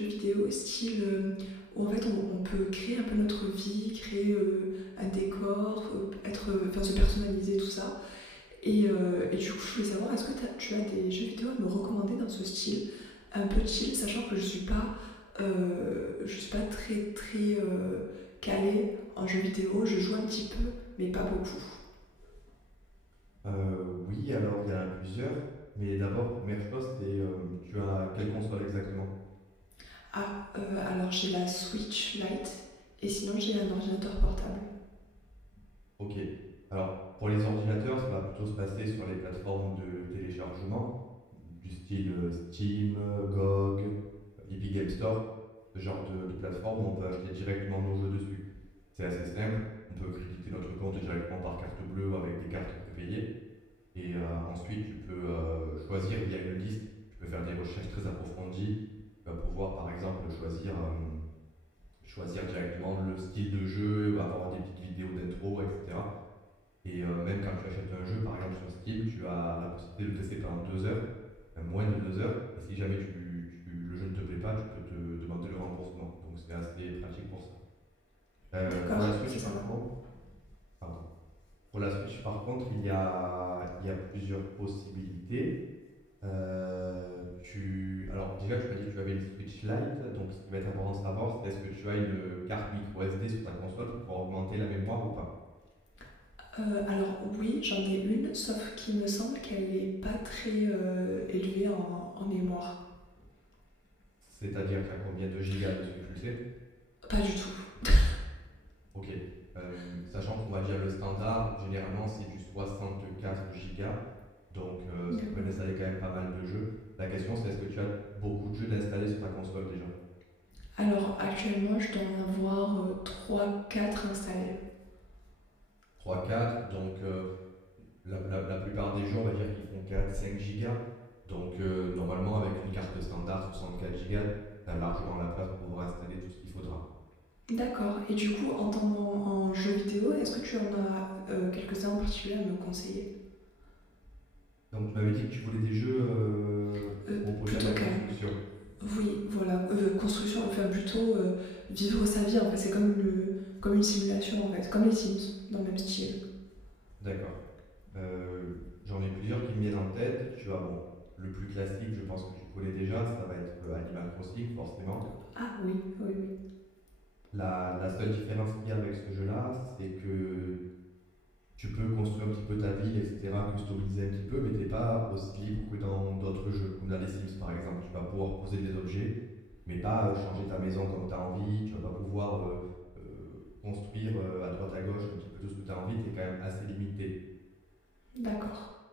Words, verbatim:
jeux vidéo style euh, où en fait on, on peut créer un peu notre vie, créer euh, un décor, euh, être, euh, enfin, se personnaliser, tout ça. Et, euh, et du coup je voulais savoir, est-ce que tu as des jeux vidéo à me recommander dans ce style, un peu chill, sachant que je suis pas, euh, je suis pas très très euh, calée en jeux vidéo, je joue un petit peu, mais pas beaucoup. Euh, oui, alors il y en a plusieurs, mais d'abord, première chose, c'est euh, tu as quelle console exactement? Ah, euh, alors j'ai la Switch Lite, et sinon j'ai un ordinateur portable. Ok, alors pour les ordinateurs, ça va plutôt se passer sur les plateformes de téléchargement, du style Steam, G O G, Epic Game Store, ce genre de, de plateforme où on peut acheter directement nos jeux dessus. C'est assez simple, on peut créditer notre compte directement par carte bleue avec des cartes prépayées. Et euh, ensuite, tu peux euh, choisir via une liste, tu peux faire des recherches très approfondies, tu vas pouvoir par exemple choisir, euh, choisir directement le style de jeu, avoir des petites vidéos d'intro, et cetera. Et euh, même quand tu achètes un jeu, par exemple sur Steam, tu as la possibilité de le tester pendant deux heures, même moins de deux heures, et si jamais tu, tu, le jeu ne te plaît pas, tu peux te demander le remboursement. Donc c'est assez pratique pour ça. Euh, pour la Switch, par contre, pardon. Pour la Switch, par contre, il y a, il y a plusieurs possibilités. Euh, tu, alors déjà, tu m'as dit que tu avais une Switch Lite, donc ce qui va être important de savoir, c'est est-ce que tu as une carte micro S D sur ta console pour augmenter la mémoire ou pas? Euh, alors oui, j'en ai une, sauf qu'il me semble qu'elle n'est pas très euh, élevée en, en mémoire. C'est-à-dire qu'il y a combien de gigas dessus, tu le sais? Pas du tout. Ok, euh, sachant qu'on va dire le standard, généralement c'est du soixante-quatre gigas, donc euh, ça peut installer quand même pas mal de jeux. La question c'est est-ce que tu as beaucoup de jeux d'installer sur ta console déjà? Alors actuellement je dois en avoir euh, trois quatre installés. trois quatre, donc euh, la, la, la plupart des jeux on va dire qu'ils font quatre cinq gigas, donc euh, normalement avec une carte standard soixante-quatre gigas, tu as largement la place pour pouvoir installer tout ce qu'il faudra. D'accord, et du coup en, en, en jeu vidéo, est-ce que tu en as euh, quelques-uns en particulier à me conseiller? Donc tu m'avais dit que tu voulais des jeux euh, euh, pour plutôt construction. Oui, voilà, euh, construction, enfin plutôt euh, vivre sa vie, en fait, c'est comme, le, comme une simulation en fait, comme les Sims, dans le même style. D'accord, euh, j'en ai plusieurs qui me viennent en tête, tu vois, bon, le plus classique, je pense que tu connais déjà, ça va être euh, Animal Crossing, forcément. Ah oui, oui, oui. La, la seule différence qu'il y a avec ce jeu-là, c'est que tu peux construire un petit peu ta ville, et cetera, customiser un petit peu, mais tu n'es pas aussi libre que dans d'autres jeux, comme dans les Sims par exemple. Tu vas pouvoir poser des objets, mais pas euh, changer ta maison comme tu as envie, tu vas pas pouvoir euh, euh, construire euh, à droite à gauche un petit peu tout ce que tu as envie, tu es quand même assez limité. D'accord.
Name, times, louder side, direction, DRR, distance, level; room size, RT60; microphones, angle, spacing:
voice 1, 0.0-21.8 29.8-32.6 33.0-34.6 78.6-79.1 79.5-79.6 96.5-102.8 105.5-105.7 107.1-108.2 109.7-109.9 115.1-115.5 120.7-124.5 137.5-143.0 147.1-147.2 147.5-148.0 148.8-156.2 165.4-166.3 188.1-188.7, equal, 60° left, -2 dB, 0.7 m, -31 dB
voice 2, 23.4-25.4 25.7-29.1 36.0-36.3 36.7-36.9 37.2-40.9 41.4-43.9 44.4-45.2 45.7-48.4 48.9-49.6 50.0-52.7 52.9-53.2 53.9-56.7 57.2-58.8 59.3-61.3 62.0-66.0 66.8-71.0 71.6-72.3 72.7-74.6 74.9-77.4 78.5-79.8 80.8-81.0 81.7-85.5 86.2-95.3 104.3-106.3 108.9-109.2 109.5-114.0 114.5-116.7 117.0-119.9 126.0-127.3 128.0-130.8 131.2-134.3 134.7-136.8 144.7-146.9 147.2-148.3 157.0-157.3 157.9-158.5 158.8-160.8 161.2-162.2 162.5-165.0 167.3-170.6 171.6-179.1 179.7-182.6 183.0-187.1, equal, 20° right, -6 dB, 1.0 m, -35 dB
5.6 x 2.3 x 2.5 m, 1.2 s
head